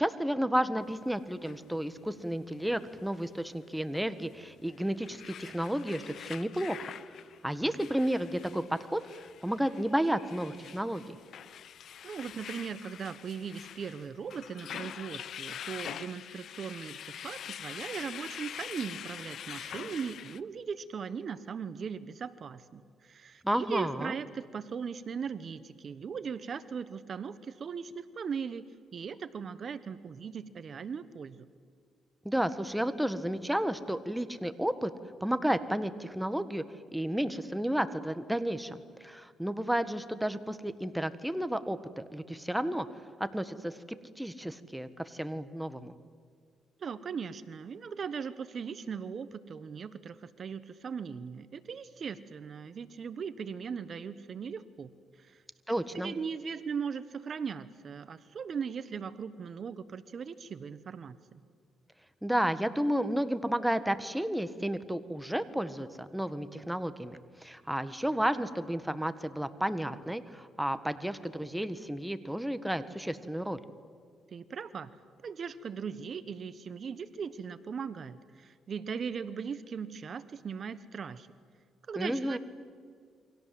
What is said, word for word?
Сейчас, наверное, важно объяснять людям, что искусственный интеллект, новые источники энергии и генетические технологии, что это все неплохо. А есть ли примеры, где такой подход помогает не бояться новых технологий? Ну, вот, например, когда появились первые роботы на производстве, то демонстрационные цеха позволяли рабочим самим управлять машинами и увидеть, что они на самом деле безопасны. Или в Ага, проектах по солнечной энергетике люди участвуют в установке солнечных панелей, и это помогает им увидеть реальную пользу. да, слушай, я вот тоже замечала, что личный опыт помогает понять технологию и меньше сомневаться в даль- дальнейшем. Но бывает же, что даже после интерактивного опыта люди все равно относятся скептически ко всему новому. Да, конечно. Иногда даже после личного опыта у некоторых остаются сомнения. Это естественно, ведь любые перемены даются нелегко. Точно. Перед неизвестным может сохраняться, особенно если вокруг много противоречивой информации. Да, я думаю, многим помогает общение с теми, кто уже пользуется новыми технологиями. А еще важно, чтобы информация была понятной, а поддержка друзей или семьи тоже играет существенную роль. Ты права. Поддержка друзей или семьи действительно помогает, ведь доверие к близким часто снимает страхи. Когда Мгм. человек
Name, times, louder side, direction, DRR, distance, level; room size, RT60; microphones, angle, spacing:
voice 1, 0.0-6.9 7.4-9.0 9.4-11.2 23.4-24.1 32.2-34.9 35.2-36.6 36.9-42.8 43.2-45.9 55.7-56.1 62.2-73.6 82.0-82.4, equal, 5° right, 11 dB, 1.6 m, -32 dB
sound 1, 1.4-1.6 3.9-4.1 4.7-20.4, left 9 dB, 65° left, 0.8 m, -44 dB
voice 2, 12.0-28.7 28.9-31.5 46.8-54.9 55.2-55.4 55.9-61.4 74.3-74.9 75.2-81.3 81.9-82.4, right 6 dB, 50° right, 14 dB, 1.1 m, -39 dB
29.0 x 24.0 x 7.8 m, 2.1 s
cardioid pair, 90°, 0 cm